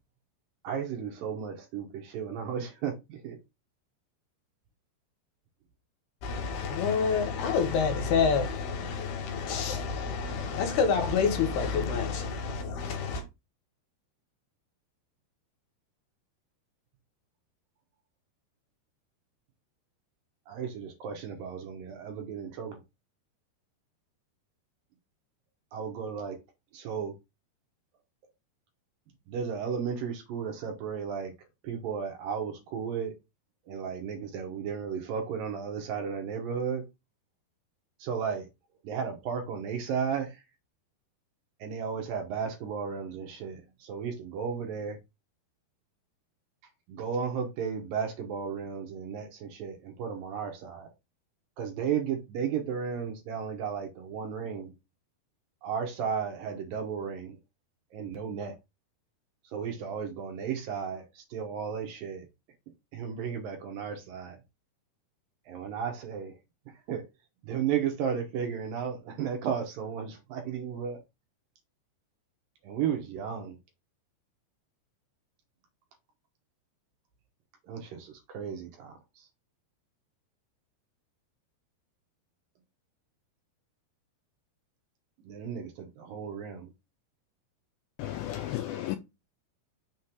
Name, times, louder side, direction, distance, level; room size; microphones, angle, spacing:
voice 1, 0.6-3.4 20.5-22.8 25.7-26.4 26.7-27.1 29.3-31.3 31.6-33.1 33.7-36.8 38.0-38.5 38.8-40.3 41.6-45.0 46.9-50.9 51.6-54.7 55.6-57.4 57.9-58.6 59.5-62.3 62.9-64.4 65.5-66.3 66.9-67.0 67.5-71.0 72.6-73.6 77.7-79.0 85.3-86.7, right 7 dB, 70° right, 2.4 m, -34 dB
voice 2, 6.2-13.2, left 5 dB, 75° left, 3.3 m, -28 dB
voice 3, 88.0-89.0, left 13 dB, 90° left, 2.1 m, -33 dB
6.6 x 3.1 x 5.5 m
omnidirectional pair, 4.8 m